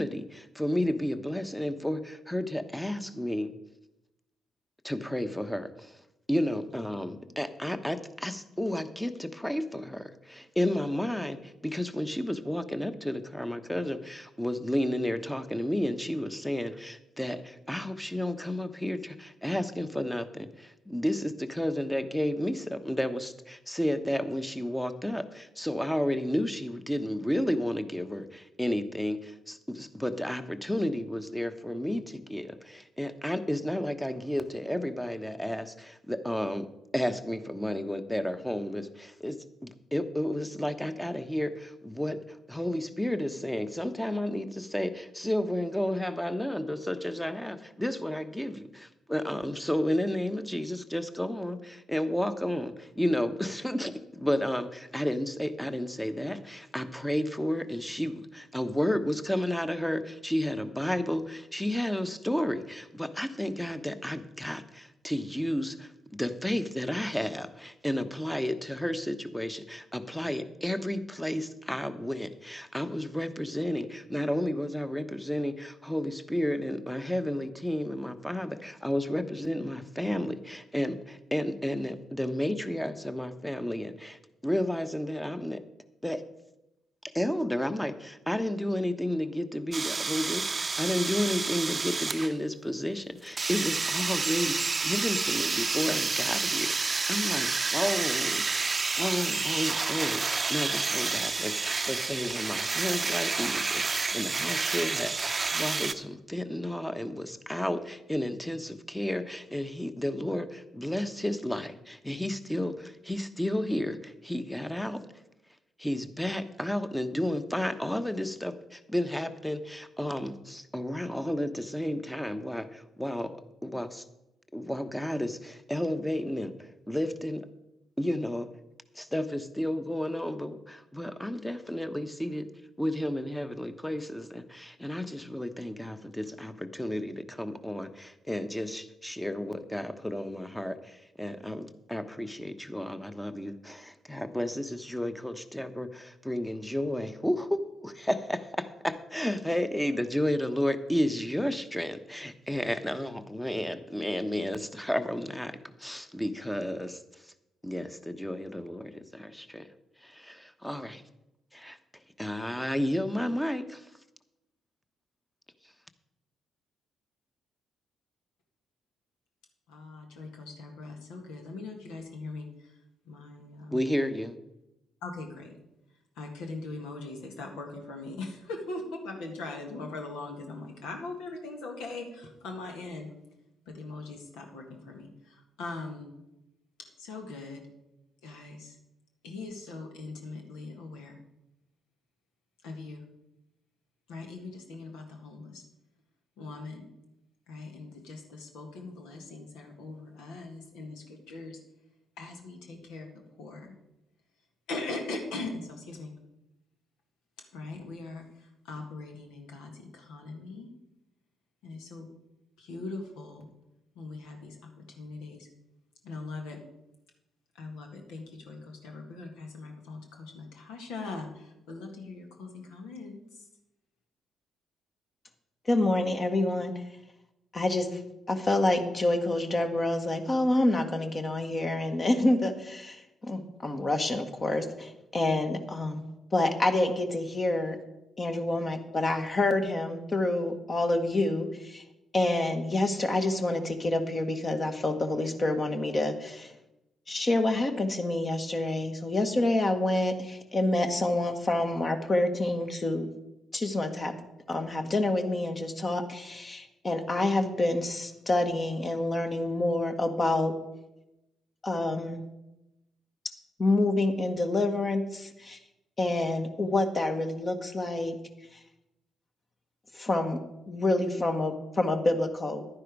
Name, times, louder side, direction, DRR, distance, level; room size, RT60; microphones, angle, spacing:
voice 1, 0.0-3.5 4.8-5.9 6.3-36.7 36.9-42.2 42.5-85.6 86.0-86.2 87.1-115.0 115.8-123.4 123.6-124.0 124.5-126.5 126.9-127.4 128.0-128.5 128.9-132.5 132.8-157.0 157.6-159.7 160.0-161.0 161.5-161.8 162.2-163.8 173.7-174.4, left 1 dB, 5° left, 9 dB, 1.1 m, -32 dB
sound 1, 89.7-92.3 93.4-105.9, right 4 dB, 35° right, 0.7 m, -29 dB
voice 2, 169.7-172.7 173.0-173.9 175.0-175.5 176.2-183.1 183.6-186.1 187.0-187.6 188.2-188.7 189.2-191.2 192.6-193.0 194.1-195.6 196.4-196.9 197.5-201.6 202.2-203.1 203.4-203.8 204.7-206.1 207.5-210.7 211.6-212.1 212.6-213.5 213.9-215.5 216.0-216.6 217.6-223.5, left 3 dB, 70° left, 3 dB, 1.8 m, -41 dB
voice 3, 225.7-226.7 227.5-227.9 228.3-236.0 236.3-237.8 238.2-241.8 242.1-246.5 247.1-253.1 253.5-254.1 254.5-260.5 261.6-262.2 263.6-265.6 266.0-268.1 269.9-270.4 270.7-272.7, left 2 dB, 35° left, 6 dB, 1.6 m, -27 dB
11.5 x 9.8 x 4.8 m, 0.92 s
figure-of-eight pair, 40°, 0 cm